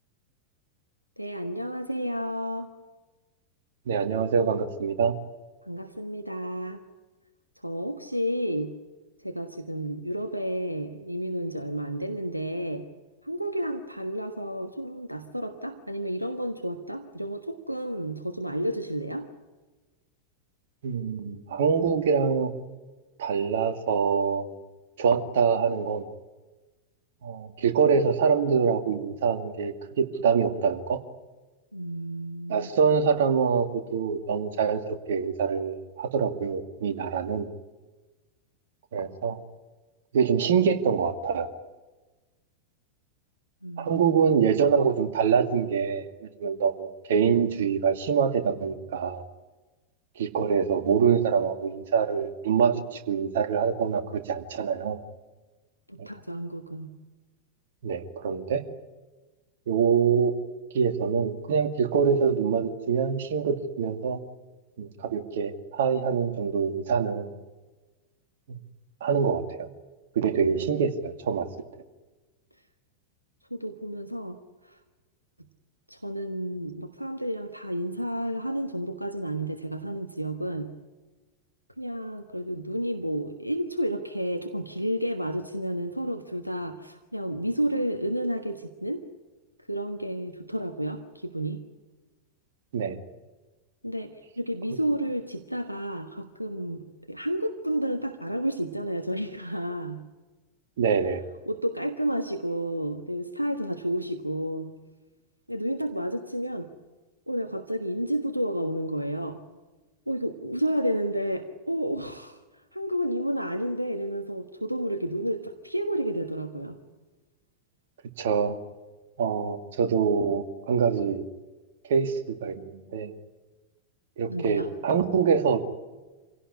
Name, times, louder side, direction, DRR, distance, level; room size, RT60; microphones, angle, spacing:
voice 1, 1.2-2.7 5.7-6.8 7.6-8.7 9.2-12.8 13.2-19.3 31.7-32.7 43.6-43.9 55.9-56.9 70.4-70.8 73.5-74.4 74.7-74.8 75.9-80.7 81.8-89.0 89.7-91.6 93.8-100.0 101.5-104.7 105.5-106.7 107.3-109.4 110.1-112.4 112.7-116.8 124.3-124.7, equal, 90° right, 8 dB, 1.3 m, -31 dB
voice 2, 3.9-5.2 20.8-22.5 23.2-24.4 25.0-26.1 27.2-31.0 32.5-37.5 38.9-39.4 40.1-41.5 43.8-49.2 50.2-55.0 56.0-56.1 57.8-58.6 59.7-60.3 60.7-64.2 64.8-67.3 69.0-69.7 70.2-71.4 92.7-93.0 100.8-101.2 118.2-118.6 119.2-121.2 121.9-123.1 124.2-125.6, right 6 dB, 60° right, 7 dB, 2.2 m, -25 dB
26.5 x 17.0 x 9.8 m, 1.2 s
figure-of-eight pair, 90°, 0 cm